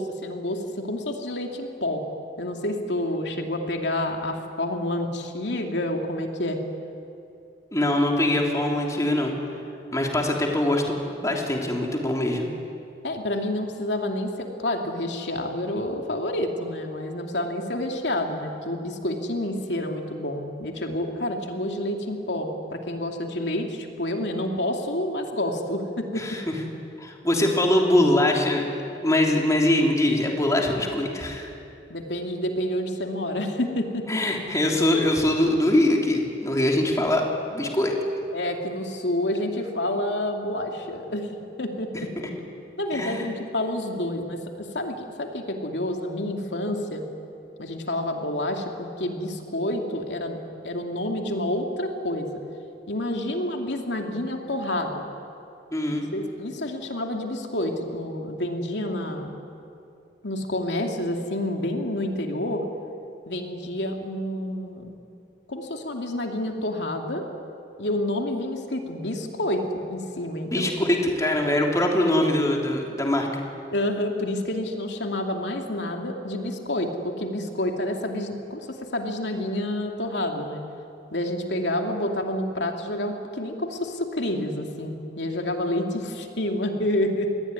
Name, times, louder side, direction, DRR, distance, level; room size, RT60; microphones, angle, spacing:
voice 1, 0.0-2.0 2.4-6.6 13.0-26.3 31.9-34.1 38.3-41.3 41.6-42.1 42.8-47.0 47.6-50.4 50.6-52.4 52.9-55.0 56.1-59.3 60.2-62.6 63.3-64.9 65.5-67.2 67.8-70.7 73.7-80.6 81.1-87.5, left 1 dB, 80° left, 2 dB, 2.7 m, -28 dB
voice 2, 7.7-9.3 9.9-12.5 26.1-26.5 27.0-28.7 29.0-31.5 34.1-37.2 37.5-37.9 42.9-43.3 55.7-56.1 70.4-73.3, left 1 dB, 20° left, 0 dB, 3.4 m, -23 dB
28.0 x 21.5 x 9.8 m, 2.6 s
head